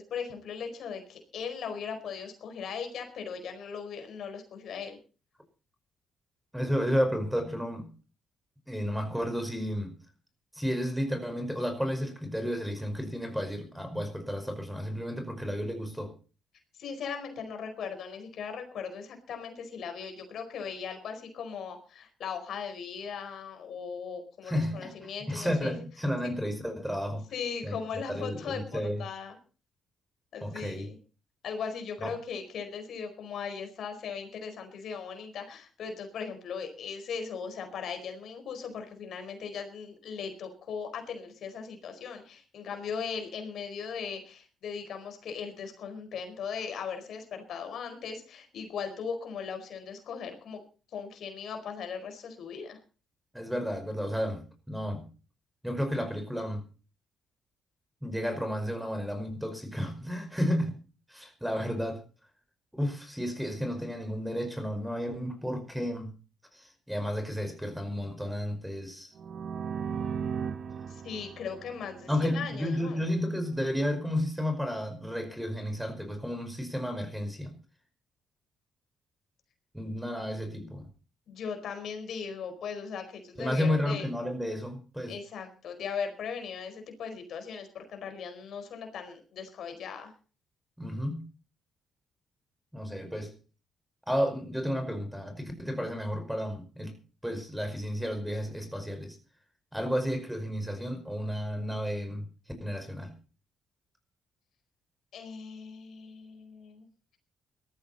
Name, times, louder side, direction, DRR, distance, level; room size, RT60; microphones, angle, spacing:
voice 1, 0.1-5.0 16.7-25.8 27.3-29.4 30.3-31.0 31.4-50.6 50.9-52.8 70.9-73.0 81.3-84.1 85.1-90.1 105.1-106.9, left 6 dB, 65° left, 6 dB, 4.7 m, -38 dB
voice 2, 6.5-7.9 8.7-9.9 10.5-16.1 24.5-27.2 27.6-27.7 28.1-29.0 30.4-30.9 32.0-32.1 53.3-55.1 55.6-56.6 58.0-60.8 61.1-62.0 62.7-66.1 66.5-69.1 72.1-77.5 79.7-80.8 83.4-85.1 90.8-91.2 92.7-93.3 94.1-96.9 97.2-99.2 99.7-102.2 102.6-103.1, equal, 5° right, 7 dB, 5.2 m, -32 dB
sound 1, 69.2-72.9, right 7 dB, 55° right, 1.0 m, -37 dB
18.5 x 13.5 x 4.2 m, 0.36 s
cardioid pair, 90°, 0 cm